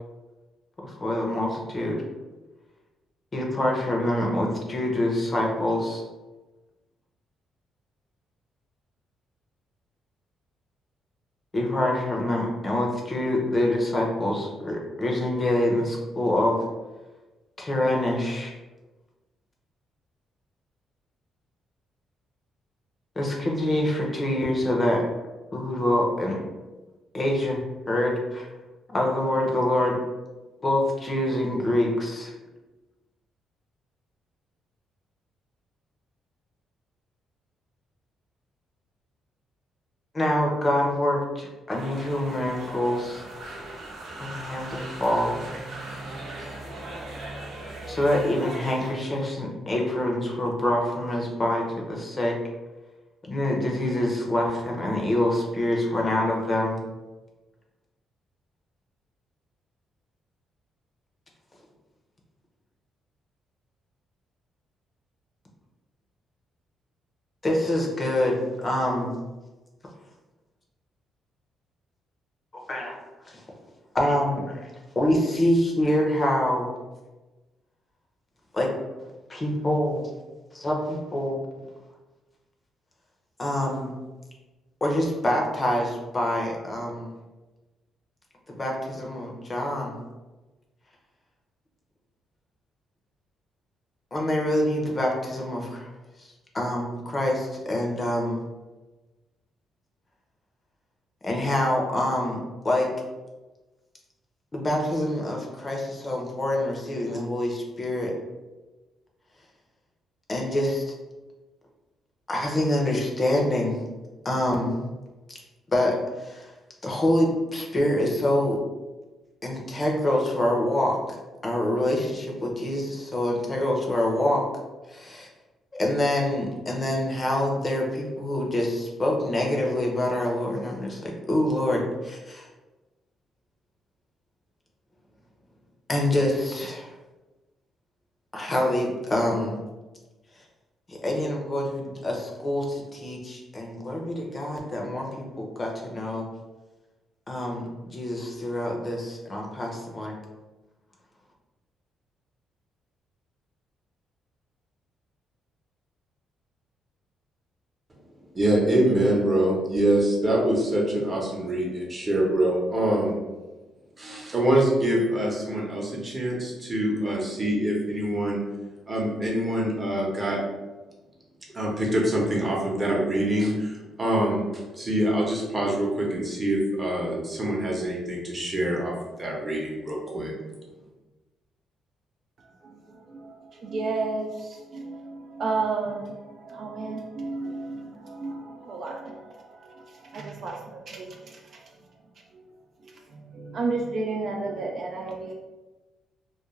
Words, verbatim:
for the multitude. He departed from him and withdrew to the disciples. He departed from them and withdrew the disciples, reasoning daily in the school of Tyrannus. This continued for two years, so that who dwelt in Asia heard of the word of the Lord, both Jews and Greeks. Now God worked unusual miracles in the hands of all, so that even handkerchiefs and aprons were brought from his body to the sick, and the diseases left them, and the evil spirits went out of them. This is good. Um, um, we see here how, like, people, some people, um, were just baptized by, um, the baptism of John, when they really need the baptism of Christ, um, Christ, and, um, and how, um, like, the baptism of Christ is so important, receiving the Holy Spirit, and just having understanding um, that the Holy Spirit is so integral to our walk. Our relationship with Jesus is so integral to our walk. And then, and then how there are people who just spoke negatively about our Lord, and I'm just like, ooh, Lord. And just how they, um, I ended up going to a school to teach, and glory be to God that more people got to know um, Jesus throughout this, and I'll pass the mic. Yeah, amen, bro. Yes, that was such an awesome read and share, bro. Um, I want to give uh, someone else a chance to uh, see if anyone, um, anyone uh, got um, picked up something off of that reading. Um, so yeah, I'll just pause real quick and see if uh, someone has anything to share off of that reading, real quick. Yes. Um. Oh man. Hold on. I just lost my page. I'm just reading another N I V.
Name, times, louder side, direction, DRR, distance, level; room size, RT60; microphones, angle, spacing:
voice 1, 0.8-2.0 3.3-6.0 11.5-16.6 17.6-18.5 23.2-25.0 25.5-26.4 27.1-27.6 27.9-28.5 28.9-30.0 30.6-32.3 40.1-43.2 44.2-45.3 47.9-52.4 53.3-56.8 67.4-69.1 72.5-73.0 73.3-73.4 73.9-74.7 75.0-76.7 78.5-78.7 79.3-80.0 80.5-81.4 83.4-83.9 84.8-87.1 88.6-90.0 94.1-95.9 96.2-96.3 96.5-98.4 101.2-102.4 102.6-102.9 104.5-108.1 110.3-110.8 112.3-113.8 114.2-114.9 115.3-115.4 115.7-115.9 116.2-116.5 116.8-118.6 119.4-121.2 121.4-124.4 124.9-125.3 125.7-132.5 135.9-136.9 138.3-139.6 140.9-146.3 147.3-150.2, left 1 dB, 30° left, -1 dB, 0.6 m, -26 dB
sound 1, 41.8-48.9, right 1 dB, 75° right, 0.8 m, -39 dB
voice 2, 158.3-163.1 164.0-168.4 168.9-170.4 171.5-180.3, right 1 dB, 30° right, -2 dB, 0.8 m, -25 dB
voice 3, 182.6-191.4 192.3-192.5 192.8-195.3, right 3 dB, 55° right, 1 dB, 0.4 m, -33 dB
2.4 x 2.1 x 3.1 m, 1.2 s
cardioid pair, 90°, 0 cm